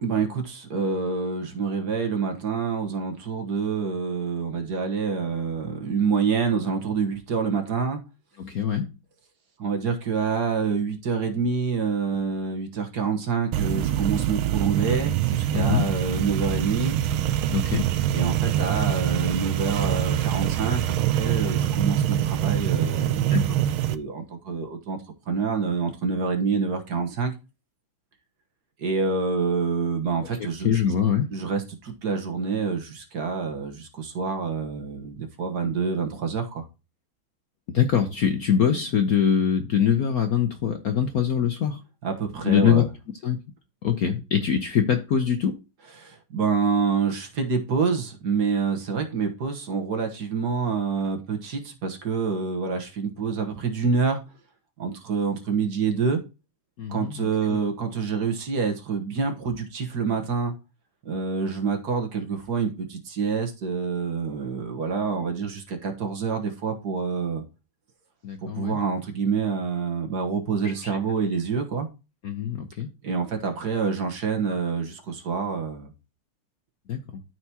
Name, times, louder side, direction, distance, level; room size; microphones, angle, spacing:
voice 1, 0.0-8.0 9.6-17.0 18.1-23.4 23.9-25.0 25.3-27.3 28.8-30.9 31.3-36.6 42.0-42.9 45.9-54.2 54.8-56.2 56.9-60.5 61.0-67.4 68.4-71.9 73.0-75.9, right 5 dB, 55° right, 1.7 m, -27 dB
voice 2, 8.4-8.9 15.5-15.9 17.5-17.9 23.3-23.4 30.6-31.3 37.7-41.8 42.4-42.8 43.2-43.4 43.8-45.6 56.8-57.6 68.2-68.8 72.2-72.9 76.9-77.0, left 8 dB, 60° left, 1.0 m, -23 dB
rocket engine, 13.5-24.0, right 11 dB, 80° right, 1.5 m, -24 dB
13.5 x 4.7 x 2.9 m
omnidirectional pair, 2.3 m